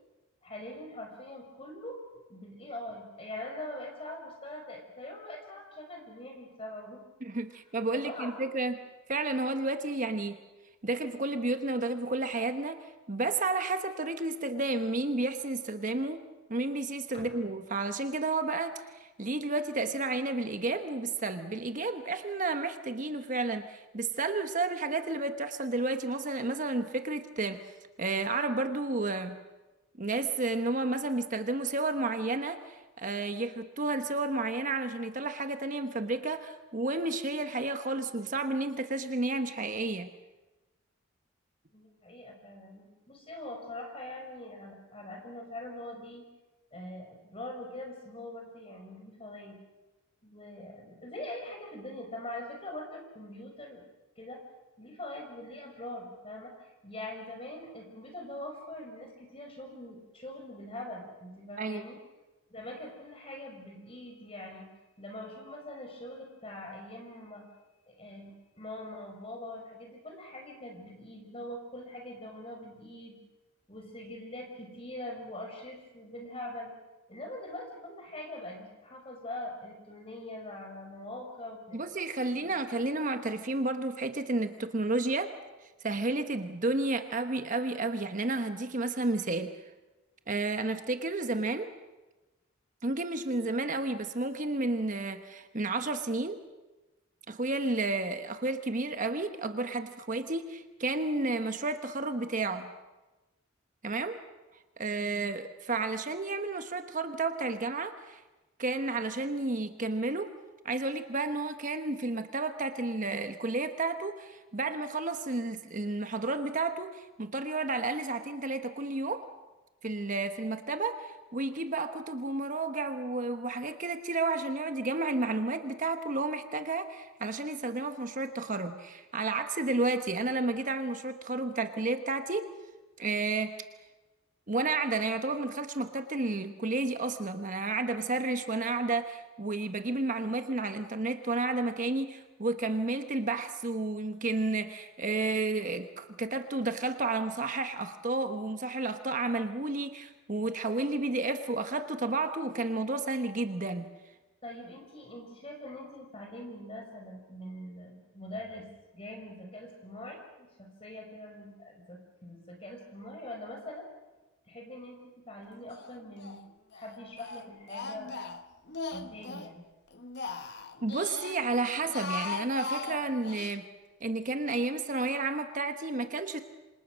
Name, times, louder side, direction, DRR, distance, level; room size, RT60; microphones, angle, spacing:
voice 1, 0.4-2.0 2.3-7.0 7.9-8.5 17.1-17.3 41.7-46.2 46.7-49.6 50.2-53.8 54.2-54.4 54.8-62.0 62.5-64.7 65.0-67.5 67.9-73.2 73.7-76.7 77.1-81.8 82.3-82.5 82.8-82.9 105.0-105.2 154.4-158.7 158.9-163.9 164.5-165.0 165.3-166.4 166.7-168.1 168.9-169.7, left 1 dB, 30° left, 2 dB, 5.7 m, -43 dB
voice 2, 7.2-8.8 9.1-10.4 10.8-12.8 13.1-16.2 16.5-27.6 28.0-29.4 30.0-40.1 61.6-61.8 81.7-85.3 85.8-89.5 90.3-91.7 92.8-96.4 97.3-102.7 103.8-104.2 104.8-108.2 108.6-110.3 110.6-119.3 119.8-132.5 133.0-133.5 134.5-153.9 170.8-173.6 174.0-176.4, right 3 dB, 40° right, 8 dB, 1.1 m, -31 dB
Speech, 165.7-166.4 166.7-169.5 169.9-171.4 171.8-173.6, left 4 dB, 55° left, 1.0 m, -38 dB
27.5 x 26.0 x 6.3 m, 1.1 s
head